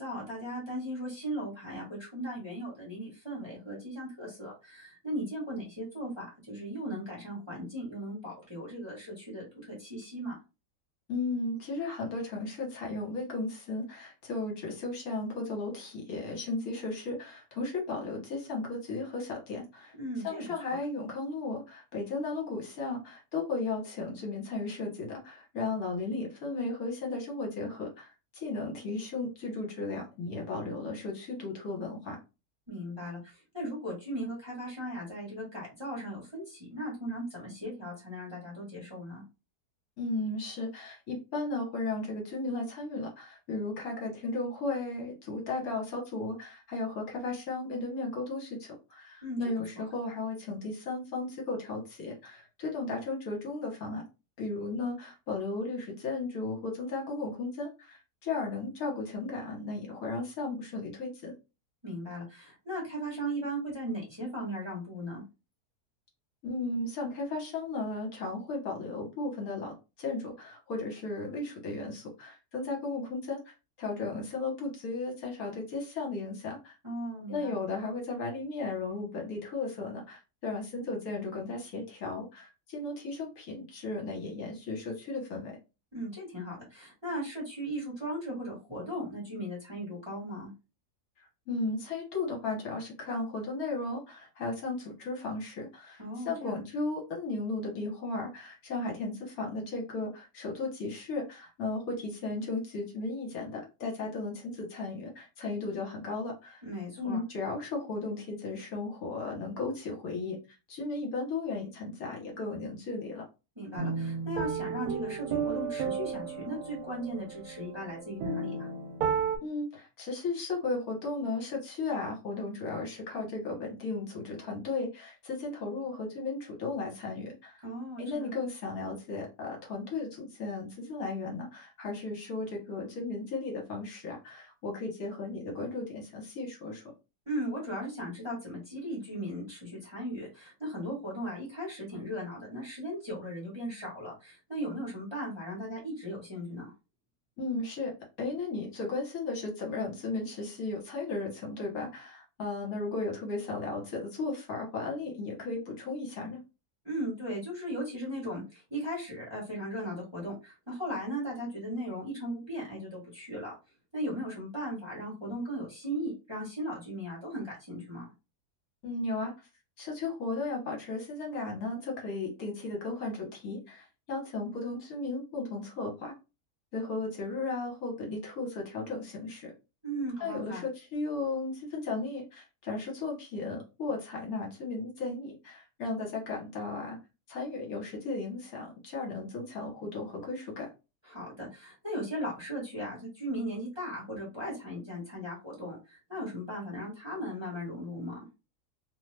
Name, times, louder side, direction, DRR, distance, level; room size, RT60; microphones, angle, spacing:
voice 1, 0.0-10.4 20.0-20.5 32.7-39.2 49.2-49.4 61.8-65.2 76.8-77.5 85.9-90.5 96.0-96.6 106.6-107.2 113.6-118.7 127.6-128.3 137.3-146.7 156.8-163.5 163.9-168.0 179.8-180.7 191.0-198.2, equal, 20° right, -5 dB, 1.1 m, -37 dB
voice 2, 11.1-19.9 20.2-32.2 40.0-54.0 54.4-61.3 66.4-76.7 77.3-85.5 91.2-106.6 107.0-110.4 110.7-113.2 119.4-127.6 128.0-136.9 147.4-147.9 148.2-156.4 168.8-169.3 169.8-176.1 176.7-179.5 180.2-187.0 187.3-190.7, left 3 dB, 65° left, 0 dB, 1.4 m, -35 dB
sound 1, 113.8-119.4, right 6 dB, 75° right, 1.0 m, -33 dB
2.7 x 2.2 x 3.2 m, 0.28 s
omnidirectional pair, 1.7 m